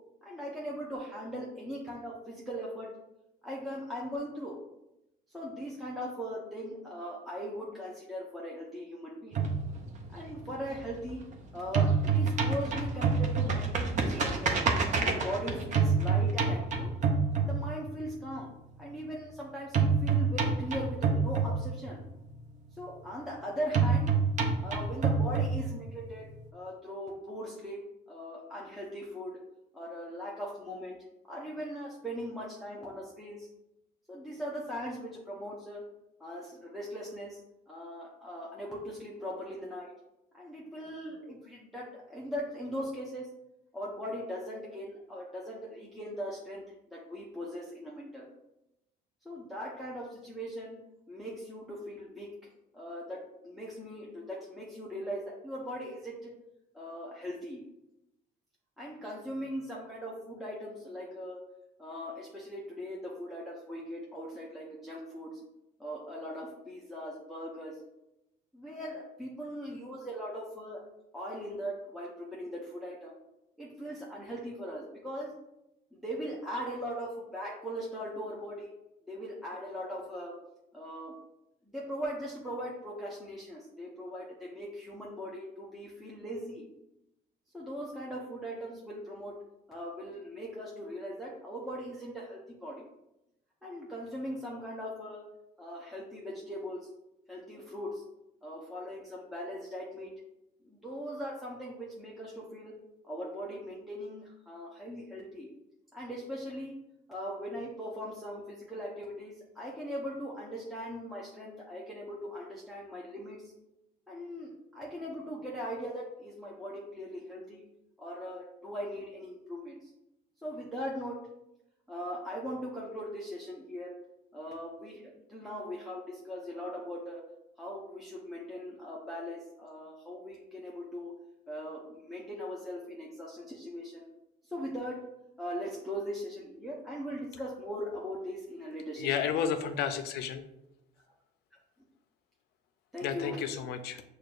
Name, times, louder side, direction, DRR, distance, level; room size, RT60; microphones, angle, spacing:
voice 1, 0.2-2.9 3.4-4.6 5.3-9.3 10.1-11.2 11.5-14.6 14.9-16.9 17.4-22.0 22.7-24.1 24.6-26.3 26.5-27.8 28.1-29.3 29.7-31.0 31.3-33.5 34.1-35.8 36.2-37.4 37.7-39.9 40.3-43.3 43.7-46.6 46.9-48.3 49.2-50.8 51.1-52.3 52.7-56.3 56.7-57.6 58.8-61.4 61.8-65.3 65.8-67.8 68.5-70.8 71.1-73.2 73.6-75.4 75.9-78.7 79.1-80.3 80.7-81.2 81.7-86.6 87.5-89.4 89.7-92.8 93.6-95.2 95.6-96.9 97.3-98.0 98.4-100.1 100.6-102.7 103.0-105.5 105.9-106.7 107.1-113.5 114.1-117.6 118.0-119.9 120.4-121.2 121.9-123.9 124.3-125.0 125.3-127.2 127.6-131.1 131.5-134.1 134.5-135.0 135.4-139.3 142.9-143.4, equal, ahead, -5 dB, 0.6 m, -40 dB
sound 1, 9.3-11.3 11.6-18.1 19.7-22.1 23.7-26.1, right 4 dB, 45° right, 0.6 m, -27 dB
voice 2, 139.0-140.4 143.0-144.0, left 8 dB, 70° left, 9 dB, 0.4 m, -32 dB
6.3 x 2.3 x 2.5 m, 0.88 s
cardioid pair, 110°, 17 cm